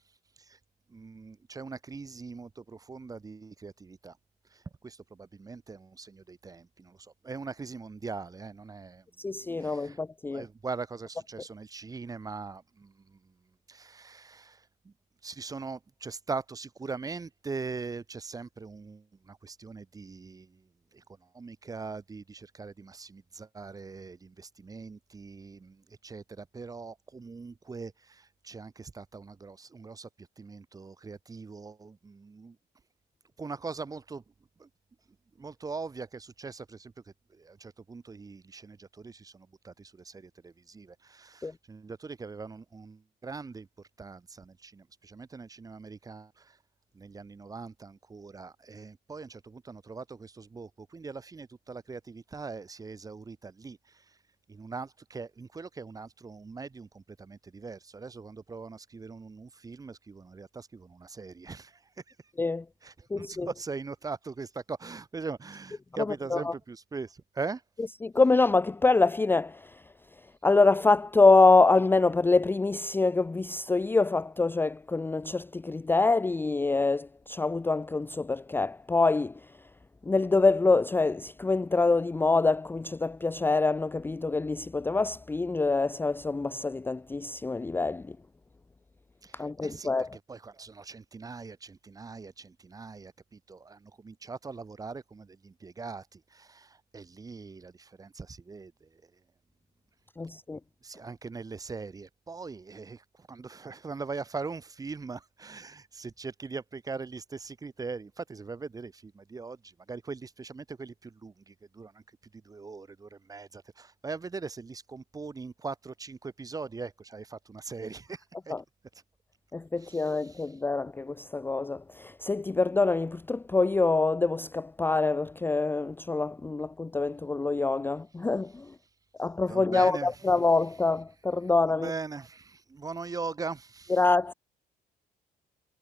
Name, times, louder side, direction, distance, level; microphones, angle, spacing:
voice 1, 0.9-4.2 4.5-9.0 9.6-10.0 10.3-13.3 13.7-14.9 15.2-32.6 33.4-34.2 34.6-34.7 35.4-36.9 37.3-43.7 44.0-46.6 46.9-54.2 54.5-62.1 62.8-67.6 89.2-99.1 100.8-112.0 112.3-118.5 119.8-120.5 129.5-130.3 131.8-134.0, right 4 dB, 20° right, 1.1 m, -41 dB
voice 2, 9.2-10.4 41.4-41.5 62.4-62.6 63.1-63.5 66.3-66.5 68.0-69.8 70.4-79.4 80.1-88.2 89.3-90.2 100.2-100.6 118.5-118.6 119.5-128.7 129.2-131.9 133.9-134.3, left 3 dB, 10° left, 0.5 m, -25 dB
cardioid pair, 125°, 17 cm